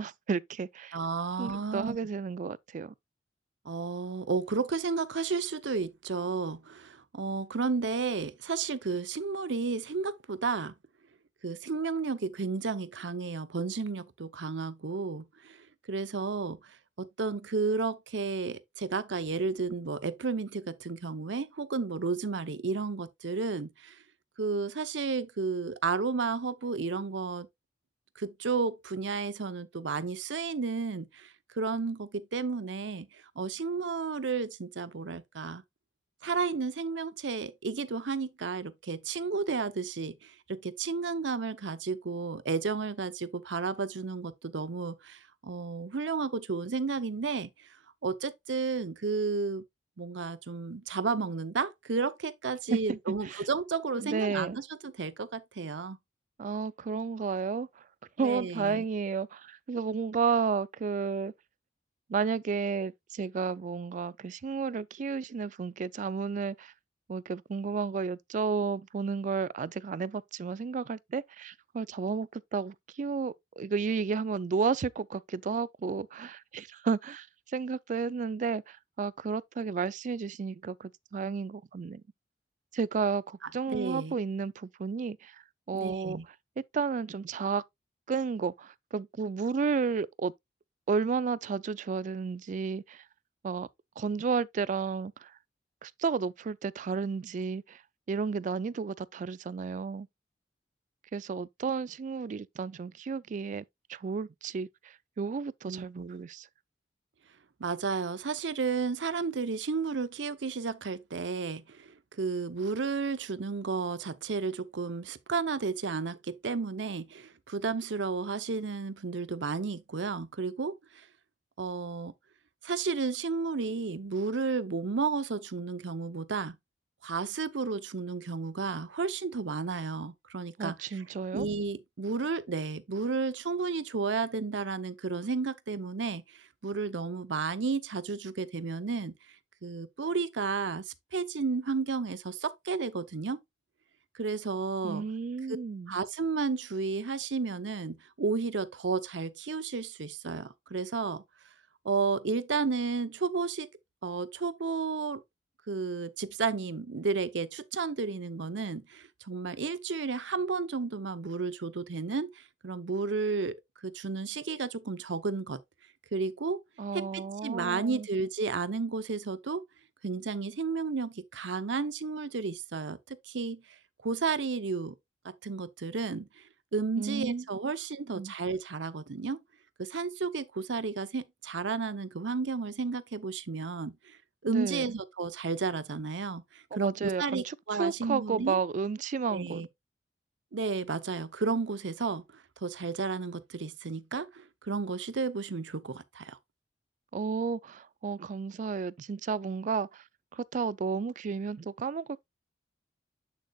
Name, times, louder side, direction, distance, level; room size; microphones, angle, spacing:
voice 1, 0.0-1.0 1.4-2.9 53.2-53.5 53.9-54.6 56.4-57.8 58.2-61.3 62.1-66.7 67.1-82.0 82.7-85.4 85.7-86.3 86.7-87.6 88.1-90.3 90.9-93.0 93.4-93.7 94.0-95.4 95.8-97.8 98.1-100.1 101.1-103.6 103.9-106.5 130.6-131.5 144.8-146.0 166.8-168.1 177.0-177.4 178.1-178.3 184.5-184.9 186.7-189.6 197.1-200.0 200.3-202.2, right 5 dB, 45° right, 0.3 m, -32 dB
voice 2, 0.9-2.0 3.6-10.7 11.4-24.0 24.4-27.5 28.2-33.1 33.4-35.6 36.2-47.5 48.0-49.6 50.0-56.0 58.2-58.8 83.7-84.1 85.7-86.2 105.7-106.1 107.6-121.0 121.6-122.1 122.6-126.6 127.0-131.0 131.3-139.1 139.6-143.4 144.1-145.1 145.9-151.2 151.8-153.7 154.0-155.2 155.7-165.6 166.1-166.6 166.9-169.6 170.0-173.6 174.0-175.0 175.2-176.4 176.7-179.4 179.8-184.2 184.4-188.6 189.3-189.7 190.5-192.2 192.6-196.4, right 4 dB, 90° right, 0.7 m, -32 dB
7.9 x 6.5 x 2.3 m
head